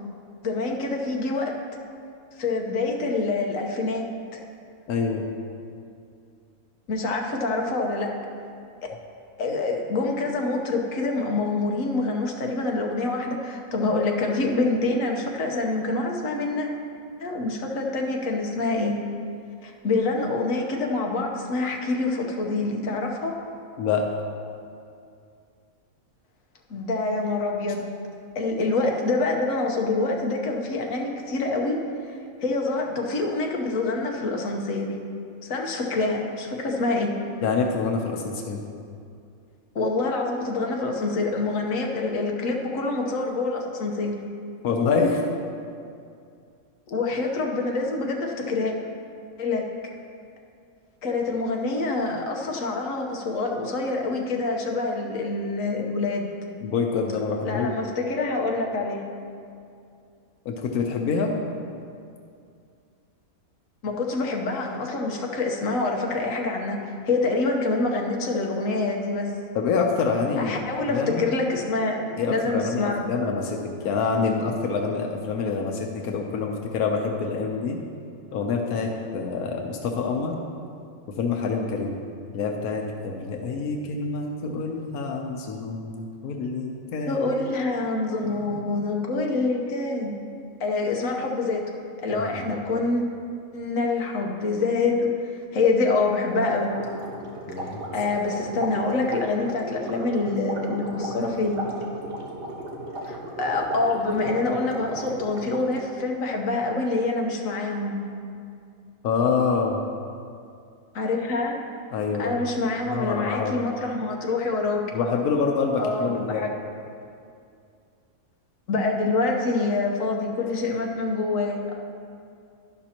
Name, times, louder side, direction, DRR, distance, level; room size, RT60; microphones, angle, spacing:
voice 1, 0.4-1.5 2.4-4.4 6.9-8.1 9.4-16.7 17.2-19.0 19.6-23.3 26.7-27.9 28.3-34.9 35.4-37.2 39.7-44.2 46.9-48.7 49.4-49.7 51.0-56.3 57.4-59.1 63.8-66.8 67.1-69.3 70.4-73.1 87.1-90.1 90.6-91.7 92.0-93.0 93.5-96.7 97.6-101.6 103.1-108.0 110.9-111.6 112.2-114.8 115.8-116.5 118.7-121.7, left 3 dB, 65° left, 1 dB, 1.4 m, -26 dB
voice 2, 4.9-5.2 23.8-24.1 37.4-38.6 44.6-45.2 56.6-57.8 60.4-61.3 69.5-70.6 70.9-71.2 72.2-77.8 78.3-80.3 81.1-82.0 82.3-87.2 92.1-92.5 97.5-97.8 109.0-109.8 111.9-112.4 112.9-113.5 114.9-116.4, left 5 dB, 90° left, 2 dB, 1.3 m, -26 dB
sound 1, 96.3-105.8, right 1 dB, 45° right, 1.3 m, -36 dB
11.5 x 11.5 x 2.9 m, 2.4 s
omnidirectional pair, 1.5 m